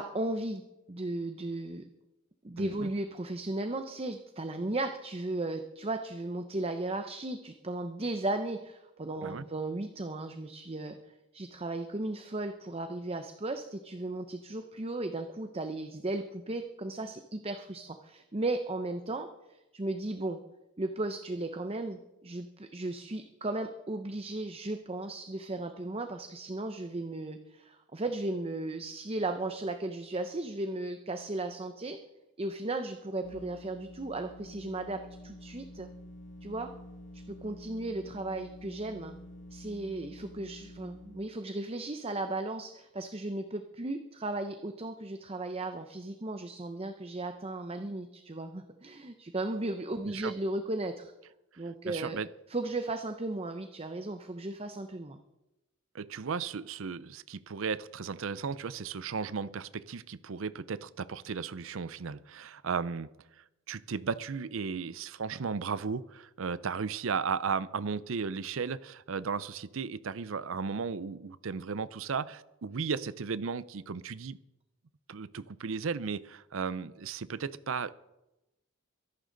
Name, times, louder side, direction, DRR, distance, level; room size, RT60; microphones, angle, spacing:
voice 1, 0.0-1.9 2.4-11.0 11.3-20.4 20.8-32.0 32.4-35.9 36.4-36.7 37.1-39.2 39.5-51.1 51.6-52.2 52.5-55.2, right 2 dB, 30° right, 7 dB, 0.7 m, -36 dB
voice 2, 2.6-2.9 9.2-9.4 50.0-50.3 51.9-52.3 55.9-63.1 63.7-74.4 75.1-77.9, right 5 dB, 70° right, 17 dB, 0.6 m, -35 dB
sound 1, 33.2-41.3, equal, 65° left, 6.9 m, -49 dB
23.0 x 11.5 x 3.9 m, 0.95 s
head